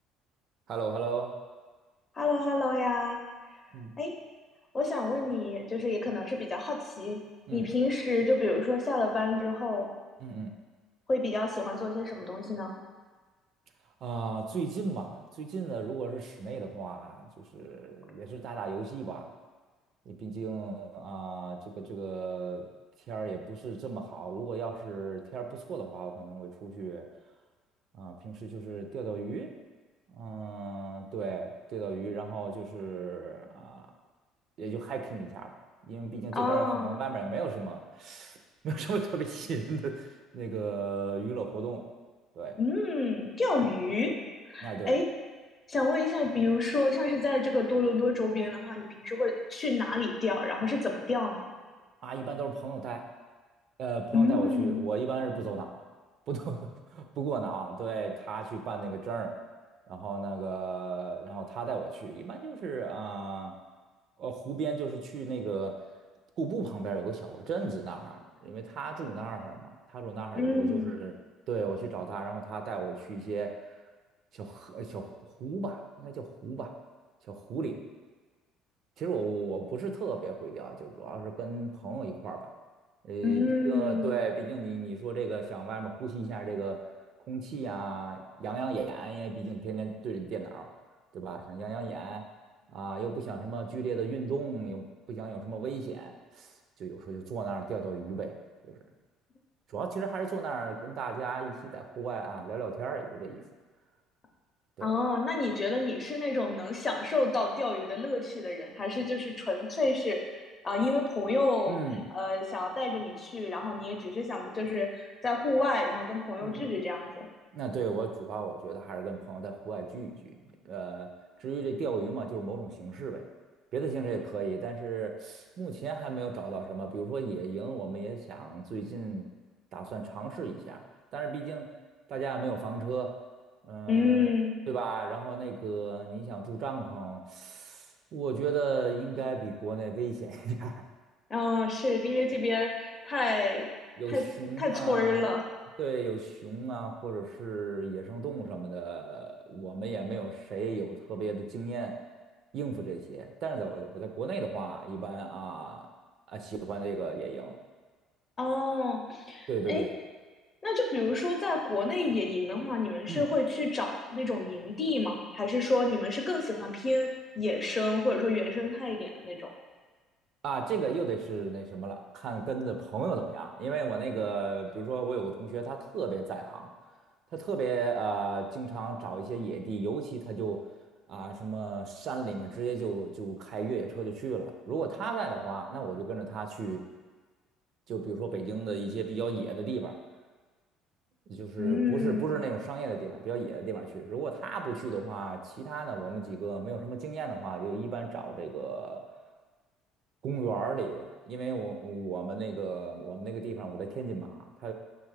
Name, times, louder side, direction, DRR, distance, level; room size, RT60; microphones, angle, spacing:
voice 1, 0.7-1.3 3.7-3.9 7.5-7.7 10.2-10.5 14.0-19.2 20.1-22.7 23.1-27.0 27.9-29.5 30.1-33.9 34.6-35.5 35.8-38.4 38.6-41.9 42.4-42.6 44.6-45.0 52.0-53.0 53.8-55.8 56.3-59.3 59.9-63.5 64.2-65.7 66.4-71.1 71.5-73.5 74.3-76.7 77.2-77.8 79.0-82.5 83.0-86.8 87.3-90.7 91.1-92.3 92.7-96.5 96.8-98.3 98.6-98.7 99.7-103.4 104.8-104.9 111.7-112.0 116.4-116.7 117.5-121.1 121.4-123.2 123.7-129.2 129.7-130.8 131.1-131.7 132.1-133.1 133.6-134.3 134.7-137.9 138.1-140.7 144.0-145.2 145.8-152.0 152.5-155.9 156.3-157.6 159.5-159.9 163.1-163.3 170.4-176.7 177.3-180.6 181.1-186.8 187.9-190.0 191.3-199.0 200.2-204.7, right 5 dB, 55° right, 5 dB, 0.4 m, -35 dB
voice 2, 2.2-3.2 4.0-4.1 4.7-7.2 7.5-9.9 11.1-12.7 36.3-37.0 42.6-44.1 44.5-45.0 45.7-51.5 54.1-54.9 70.4-70.9 83.2-84.1 104.8-110.2 110.6-111.8 112.1-117.3 133.9-134.6 141.3-143.7 144.1-144.2 144.6-145.4 158.4-159.8 160.6-167.1 167.4-169.5 191.6-192.4, left 3 dB, 25° left, 2 dB, 0.5 m, -29 dB
5.4 x 2.4 x 3.2 m, 1.4 s
cardioid pair, 115°, 0 cm